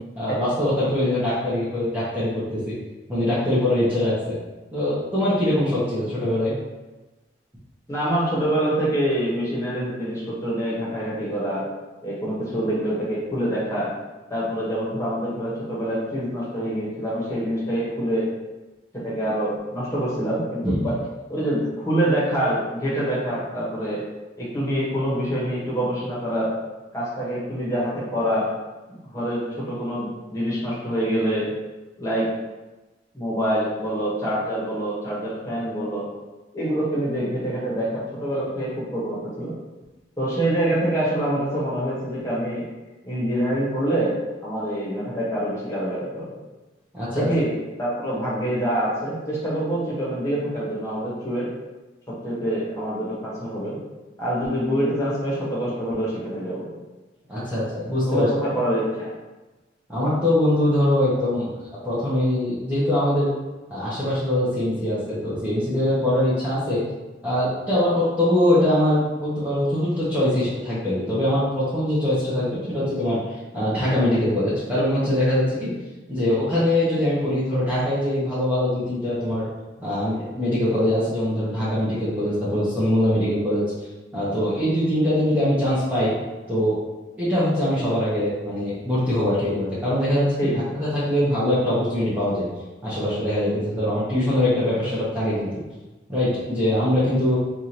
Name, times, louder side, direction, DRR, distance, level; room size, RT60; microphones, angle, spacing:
voice 1, 0.2-2.7 3.1-4.4 4.7-6.5 20.6-20.7 46.9-47.3 57.3-58.3 59.9-61.5 61.8-63.3 63.7-66.8 67.2-73.2 73.5-75.7 76.1-79.4 79.8-83.6 84.1-86.1 86.5-86.8 87.2-92.5 92.8-95.6 96.1-97.4, left 1 dB, 10° right, -11 dB, 0.8 m, -22 dB
voice 2, 7.9-11.7 12.0-13.9 14.3-18.3 18.9-21.0 21.3-24.0 24.4-26.5 26.9-28.5 29.0-31.5 32.0-32.3 33.1-36.1 36.5-39.5 40.2-42.7 43.0-44.1 44.4-46.3 47.1-47.5 47.8-51.5 52.1-53.8 54.2-56.7 58.1-59.1 90.4-90.6, right 1 dB, 15° left, -8 dB, 1.2 m, -25 dB
4.7 x 2.5 x 2.9 m, 1.1 s
head